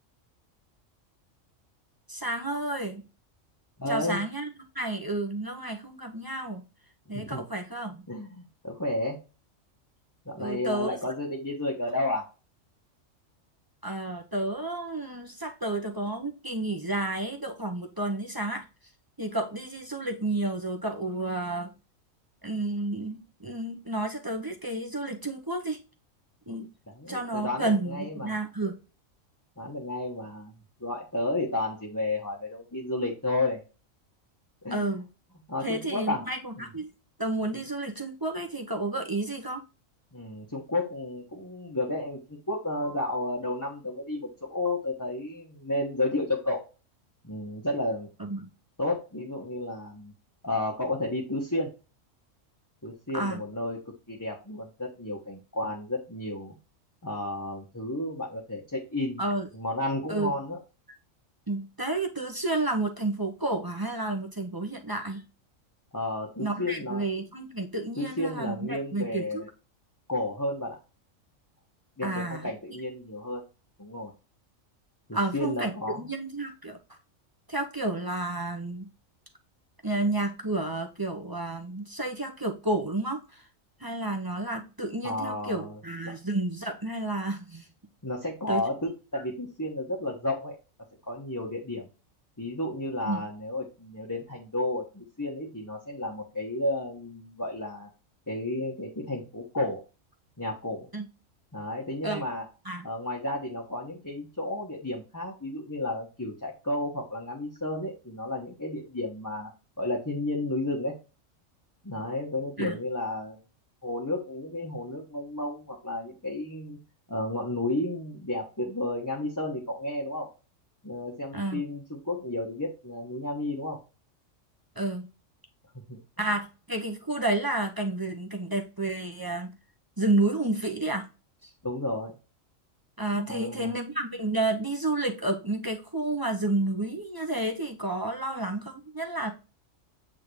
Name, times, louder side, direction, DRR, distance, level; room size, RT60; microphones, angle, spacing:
voice 1, 2.1-3.0 3.9-4.5 4.7-6.6 7.1-8.0 10.4-11.1 13.8-18.6 19.2-21.7 22.4-25.8 26.5-26.7 27.1-28.8 34.7-35.1 35.6-36.9 37.2-39.6 42.8-43.0 44.6-44.8 48.2-48.4 53.1-53.4 59.2-59.5 60.1-60.3 61.5-65.2 66.4-69.4 72.0-72.5 75.1-75.7 76.0-76.8 77.5-78.9 79.8-83.4 83.8-87.7 88.5-88.6 89.1-89.2 93.0-93.2 100.9-101.1 102.0-102.2 102.6-102.8 112.6-112.8 121.3-121.6 124.8-125.1 126.2-129.5 130.0-131.1 131.4-131.5 133.0-139.3, right 2 dB, 20° right, 3 dB, 0.9 m, -31 dB
voice 2, 3.8-4.2 7.2-7.4 8.1-9.2 10.3-12.3 26.9-28.3 29.6-30.5 30.8-33.6 34.6-35.0 35.5-36.3 36.5-36.7 40.1-42.2 42.5-46.6 47.2-48.1 48.8-50.1 50.4-51.7 52.8-53.8 54.1-56.5 57.0-59.2 59.5-60.6 65.9-67.0 68.0-69.5 70.1-70.8 72.0-73.4 73.8-74.1 75.3-76.0 85.0-85.8 86.0-86.1 88.0-90.6 91.1-91.8 92.4-97.9 98.3-99.8 100.4-100.9 101.5-102.5 102.8-109.5 109.8-110.9 111.8-113.4 113.8-116.8 117.1-120.3 120.8-123.8 125.9-126.0 131.6-132.1 133.1-133.7, left 2 dB, 15° left, -2 dB, 1.2 m, -32 dB
8.6 x 3.7 x 3.2 m, 0.30 s
omnidirectional pair, 1.3 m